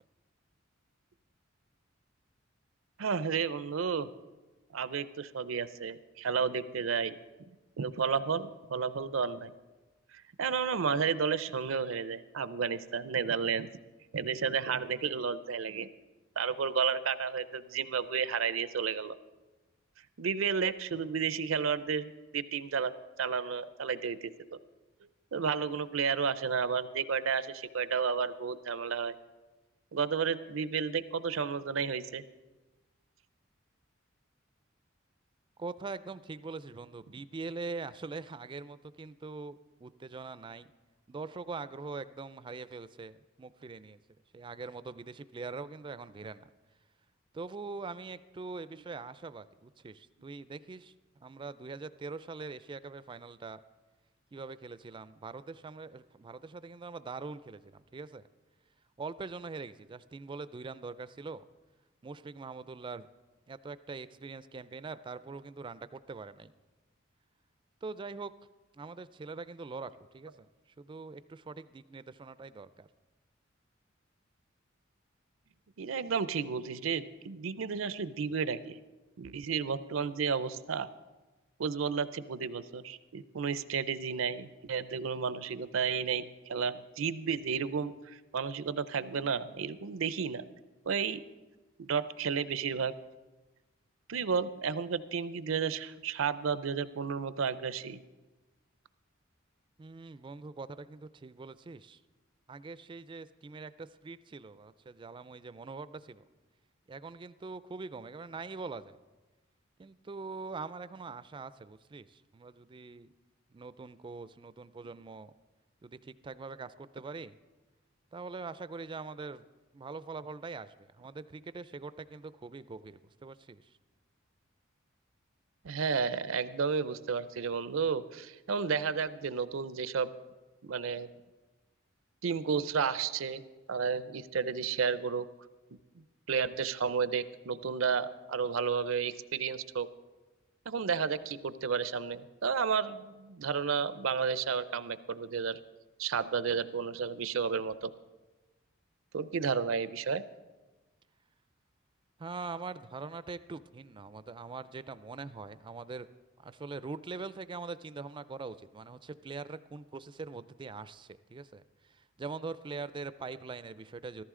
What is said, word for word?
হ্যাঁ রে বন্ধু, আবেগ তো সবই আছে। খেলাও দেখতে যাই, কিন্তু ফলাফল ফলাফল তো আর নাই। এখন আমরা মাঝারি দলের সঙ্গেও হেরে যায়, আফগানিস্তান, নেদারল্যান্ডস, এদের সাথে হার দেখলে লজ্জায় লাগে। তার উপর গলার কাটা হয়তো জিম্বাবুয়ে হারাই দিয়ে চলে গেল। বিপিএল দেখ, শুধু বিদেশি খেলোয়াড়দের দিয়ে টিম চালা চালানো চালাইতে হইতেছে তো। তো ভালো কোনো প্লেয়ারও আসে না, আবার যে কয়টা আসে সে কয়টাও আবার বহুত ঝামেলা হয়। গতবারে বিপিএল দেখ কত সমালোচনাই হয়েছে। কথা একদম ঠিক বলেছিস বন্ধু। বিপিএল এ আসলে আগের মতো কিন্তু উত্তেজনা নাই। দর্শকও আগ্রহ একদম হারিয়ে ফেলছে, মুখ ফিরে নিয়েছে। সেই আগের মতো বিদেশি প্লেয়াররাও কিন্তু এখন ভিড়ে না। তবু আমি একটু এ বিষয়ে আশাবাদী, বুঝছিস? তুই দেখিস, আমরা দুই হাজার তেরো সালের এশিয়া কাপের ফাইনালটা কিভাবে খেলেছিলাম ভারতের সামনে। ভারতের সাথে কিন্তু আমরা দারুণ খেলেছিলাম, ঠিক আছে? অল্পের জন্য হেরে গেছি, জাস্ট তিন বলে দুই রান দরকার ছিল। মুশফিক মাহমুদুল্লাহর এত একটা এক্সপিরিয়েন্স ক্যাম্পেইনার, তারপরেও কিন্তু রানটা করতে পারে নাই। তো যাই হোক, আমাদের ছেলেরা কিন্তু লড়াকু, ঠিক আছে? শুধু একটু সঠিক দিক নির্দেশনাটাই দরকার। এটা একদম ঠিক বলছিস রে। দিক নির্দেশনা আসলে দিবে ডাকে। বিসিবির বর্তমান যে অবস্থা, কোচ বদলাচ্ছে প্রতি বছর, কোনো স্ট্র্যাটেজি নাই, এতে কোনো মানসিকতাই নাই। খেলা জিতবে যে এরকম মানসিকতা থাকবে না, এরকম দেখি না। ওই ডট খেলে বেশিরভাগ। তুই বল, এখনকার টিম কি দুই হাজার সাত বা দুই হাজার পনেরোর মতো আগ্রাসী? হুম বন্ধু, কথাটা কিন্তু ঠিক বলেছিস। আগের সেই যে টিমের একটা স্পিরিট ছিল, বা হচ্ছে জ্বালাময় যে মনোভাবটা ছিল, এখন কিন্তু খুবই কম, একেবারে নাই বলা যায়। কিন্তু আমার এখনো আশা আছে, বুঝলিস? আমরা যদি নতুন কোচ, নতুন প্রজন্ম যদি ঠিকঠাকভাবে কাজ করতে পারি, তাহলে আশা করি যে আমাদের ভালো ফলাফলটাই আসবে। আমাদের ক্রিকেটের শেকড়টা কিন্তু খুবই গভীর, বুঝতে পারছিস? হ্যাঁ, একদমই বুঝতে পারছি রে বন্ধু। এখন দেখা যাক যে নতুন যেসব মানে টিম কোচরা আসছে, তারা স্ট্র্যাটেজি শেয়ার করুক, প্লেয়ারদের সময় দেখ, নতুনরা আরো ভালোভাবে এক্সপিরিয়েন্সড হোক। এখন দেখা যাক কি করতে পারে সামনে। তবে আমার ধারণা বাংলাদেশ আবার কামব্যাক করবে দুই হাজার সাত বা দুই হাজার পনেরো সাল বিশ্বকাপের মতো। তোর কি ধারণা এই বিষয়ে? হ্যাঁ, আমার ধারণাটা একটু ভিন্ন। আমাদের আমার যেটা মনে হয়, আমাদের আসলে রুট লেভেল থেকে আমাদের চিন্তা ভাবনা করা উচিত। মানে হচ্ছে প্লেয়াররা কোন প্রসেসের মধ্যে দিয়ে আসছে, ঠিক আছে? যেমন ধর প্লেয়ারদের পাইপ লাইনের বিষয়টা যদি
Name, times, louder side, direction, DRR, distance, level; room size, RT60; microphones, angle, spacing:
voice 1, 3.0-4.1 4.7-7.1 7.8-9.5 10.4-13.7 14.1-15.9 16.4-19.2 20.2-22.9 23.2-24.6 25.3-29.1 29.9-32.2 75.8-78.8 79.2-80.9 81.6-90.5 90.9-91.2 91.8-92.9 94.1-98.0 125.6-130.1 130.6-131.1 132.2-133.4 133.7-135.3 136.3-139.9 140.7-145.6 146.0-147.9 149.1-150.2, right 6 dB, 85° right, 15 dB, 0.5 m, -32 dB
voice 2, 35.6-40.7 41.1-44.0 44.3-46.5 47.3-50.9 51.2-53.6 54.3-58.2 59.0-61.4 62.0-63.1 63.5-66.5 67.8-68.3 68.7-70.5 70.8-72.9 99.8-102.0 102.5-106.2 106.9-109.0 109.8-113.1 113.5-115.3 115.8-117.4 118.1-119.4 119.7-123.7 152.2-156.1 156.4-164.2, right 4 dB, 25° right, 15 dB, 0.3 m, -43 dB
14.5 x 14.0 x 3.7 m, 1.2 s
head